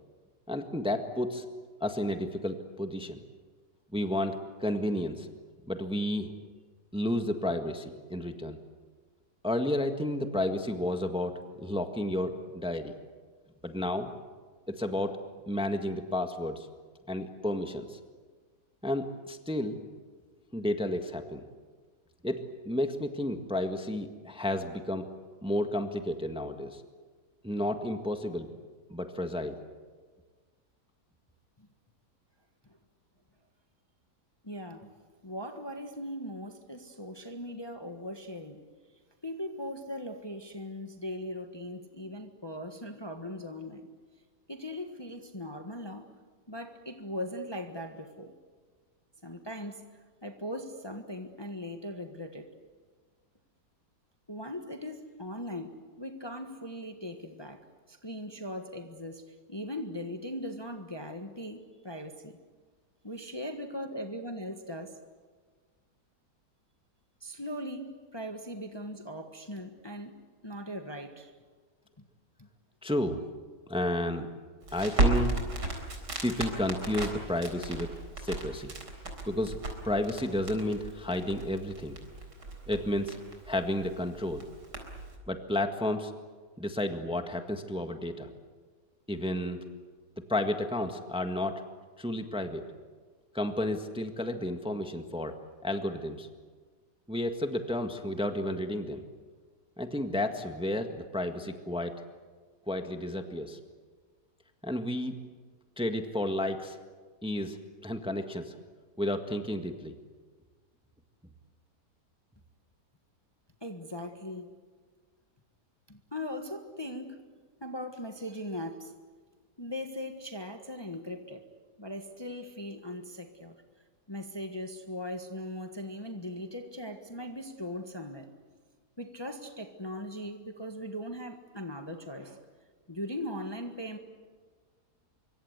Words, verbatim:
And I think that puts us in a difficult position. We want convenience, but we lose the privacy in return. Earlier, I think the privacy was about locking your diary, but now it's about managing the passwords and permissions. And still, data leaks happen. It makes me think privacy has become more complicated nowadays. Not impossible, but fragile. Yeah, what worries me most is social media oversharing. People post their locations, daily routines, even personal problems online. It really feels normal now, but it wasn't like that before. Sometimes I post something and later regret it. Once it is online, we can't fully take it back. Screenshots exist, even deleting does not guarantee privacy. We share because everyone else does. Slowly, privacy becomes optional and not a right. True, and I think people confuse the privacy with secrecy because privacy doesn't mean hiding everything, it means having the control. But platforms decide what happens to our data. Even the private accounts are not truly private. Companies still collect the information for algorithms. We accept the terms without even reading them. I think that's where the privacy quite quietly disappears. And we trade it for likes, ease, and connections without thinking deeply. Exactly. I also think about messaging apps. They say chats are encrypted, but I still feel insecure. Messages, voice notes, and even deleted chats might be stored somewhere. We trust technology because we don't have another choice. During online pay-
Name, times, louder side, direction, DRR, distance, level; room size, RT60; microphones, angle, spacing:
voice 1, 0.5-1.4 1.8-3.2 3.9-5.3 5.7-6.3 6.9-8.6 9.4-12.9 13.6-14.1 14.7-15.2 15.5-16.7 17.1-18.0 18.8-19.8 20.5-21.4 22.2-25.0 25.4-26.8 27.4-28.5 28.9-29.6 72.8-73.2 73.7-74.3 74.7-75.4 76.2-78.0 78.2-78.7 79.3-79.6 79.8-82.0 82.7-83.2 83.5-84.5 85.3-86.1 86.6-88.3 89.1-89.6 90.3-91.6 92.0-92.6 93.3-95.3 95.6-96.3 97.1-99.0 99.8-102.0 102.7-103.6 104.6-105.2 105.8-106.8 107.2-107.6 107.8-108.5 109.0-110.0, left 1 dB, 5° right, 6 dB, 1.5 m, -31 dB
voice 2, 34.4-34.9 35.2-38.6 39.2-43.9 44.5-46.1 46.5-48.3 49.2-49.8 50.2-52.5 54.3-59.2 59.5-62.4 63.0-64.9 67.2-70.2 70.4-71.3 72.4-72.5 113.6-114.5 115.9-117.2 117.6-118.9 119.6-121.4 121.8-123.5 124.1-128.3 129.0-132.4 132.9-134.0, left 1 dB, 15° left, 5 dB, 1.4 m, -39 dB
Crackle, 74.6-85.2, right 3 dB, 85° right, 4.7 m, -34 dB
26.0 x 24.0 x 8.2 m, 1.5 s
omnidirectional pair, 1.8 m